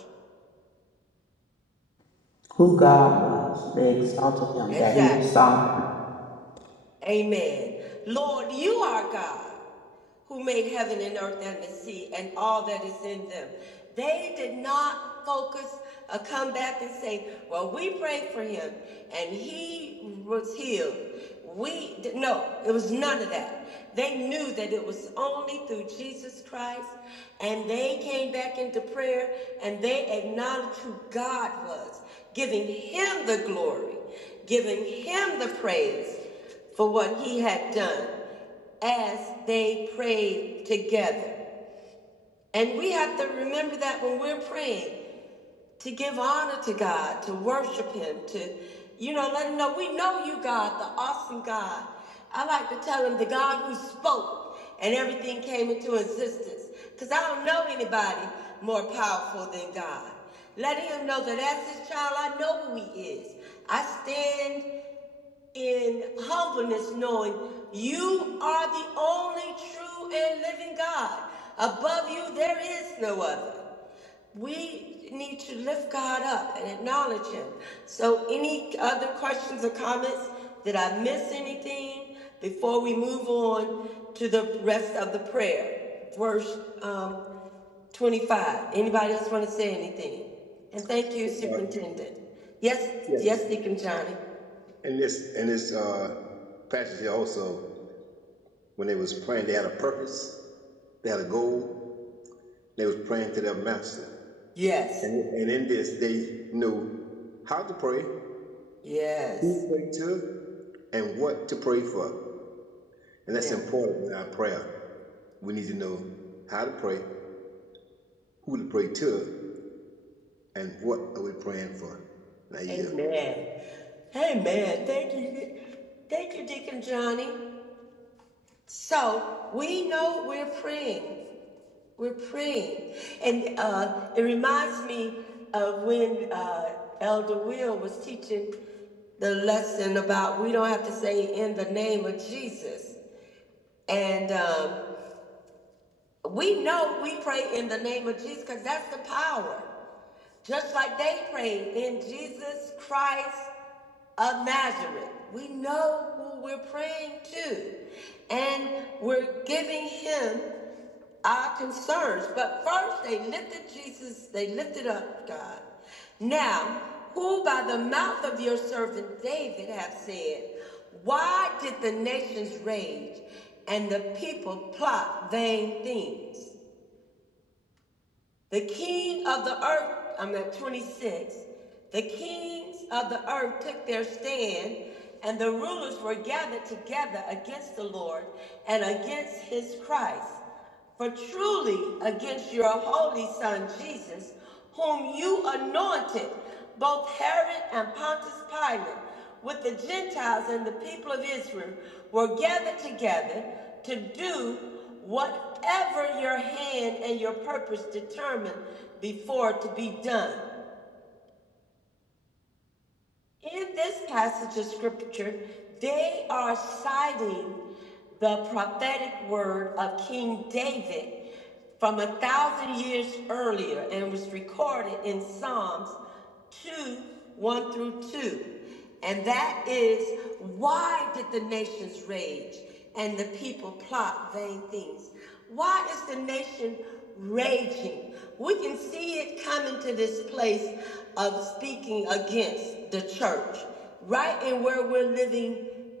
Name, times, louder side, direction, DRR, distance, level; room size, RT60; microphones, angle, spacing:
voice 1, 2.6-5.8, left 1 dB, 25° left, 1 dB, 1.8 m, -20 dB
voice 2, 4.7-5.2 7.0-9.5 10.3-15.0 15.3-36.1 36.8-38.1 38.8-39.2 39.5-41.4 42.5-44.9 45.8-54.2 54.6-58.3 58.6-60.2 60.6-64.6 65.5-67.4 67.7-73.5 74.3-83.7 84.1-85.7 86.1-86.6 86.8-87.2 87.9-90.2 90.7-92.1 92.6-92.8 93.2-93.4 93.6-94.2 104.6-104.9 108.8-109.4 113.3-113.6 122.7-123.8 124.1-125.7 126.1-127.4 128.7-129.2 129.5-131.2 132.0-135.1 135.5-138.5 139.2-142.8 143.9-144.8 146.2-149.6 150.4-153.3 154.2-160.5 161.2-165.6 165.9-166.7 167.1-176.2 178.5-179.9 180.1-181.2 181.9-190.2 191.0-199.0 199.4-203.4 203.8-204.6 205.0-208.6 209.0-210.4 213.4-215.3 215.8-217.6 218.2-221.1 221.3-221.5 221.8-225.8 226.5-227.0 227.4-228.4 228.7-232.5 232.9-242.6 242.9-243.6 244.0-245.6, equal, ahead, 3 dB, 1.7 m, -29 dB
voice 3, 91.3-91.6 93.1-93.3 94.8-96.2 96.7-97.7 98.8-100.4 101.0-101.8 102.8-104.1 105.0-106.9 107.5-108.2 109.4-110.3 110.9-112.2 113.3-114.7 115.4-116.1 116.5-117.1 118.4-119.4 120.5-122.0 122.5-123.0, right 1 dB, 20° right, 6 dB, 1.5 m, -30 dB
22.5 x 21.0 x 8.3 m, 2.1 s
head